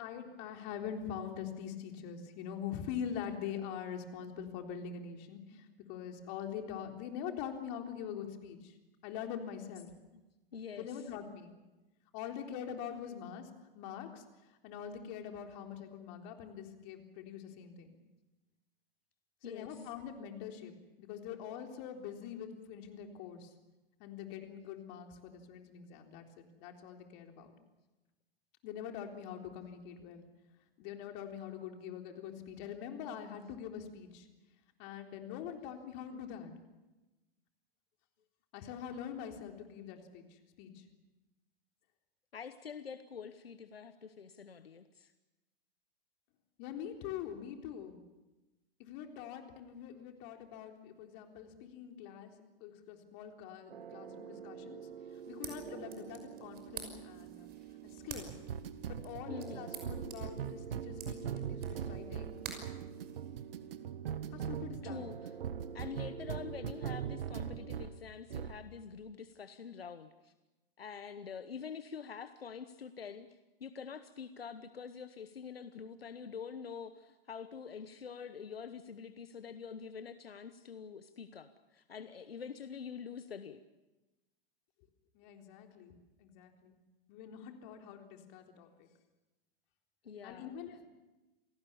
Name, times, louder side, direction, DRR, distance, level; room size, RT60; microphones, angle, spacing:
voice 1, 0.0-8.8 9.0-9.9 10.8-11.5 12.1-18.0 19.4-20.7 21.0-23.5 24.0-27.5 28.6-30.3 30.8-34.3 34.8-36.5 38.5-40.9 46.6-48.0 48.8-52.3 52.6-57.5 57.8-58.4 58.8-62.4 64.3-65.0 85.1-86.8 87.1-88.9 90.2-90.9, left 8 dB, 50° left, 3 dB, 3.8 m, -44 dB
voice 2, 10.5-11.0 19.4-19.9 42.3-45.1 59.3-59.7 64.8-65.3 65.7-70.3 70.8-83.6 90.0-90.6, left 6 dB, 90° left, 11 dB, 1.1 m, -46 dB
sound 1, 53.7-68.0 68.3-68.6, right 8 dB, 75° right, 1.4 m, -42 dB
sound 2, 55.1-63.7, right 6 dB, 35° right, 5.8 m, -51 dB
28.0 x 18.5 x 7.1 m, 1.1 s
hypercardioid pair, 105°, 29 cm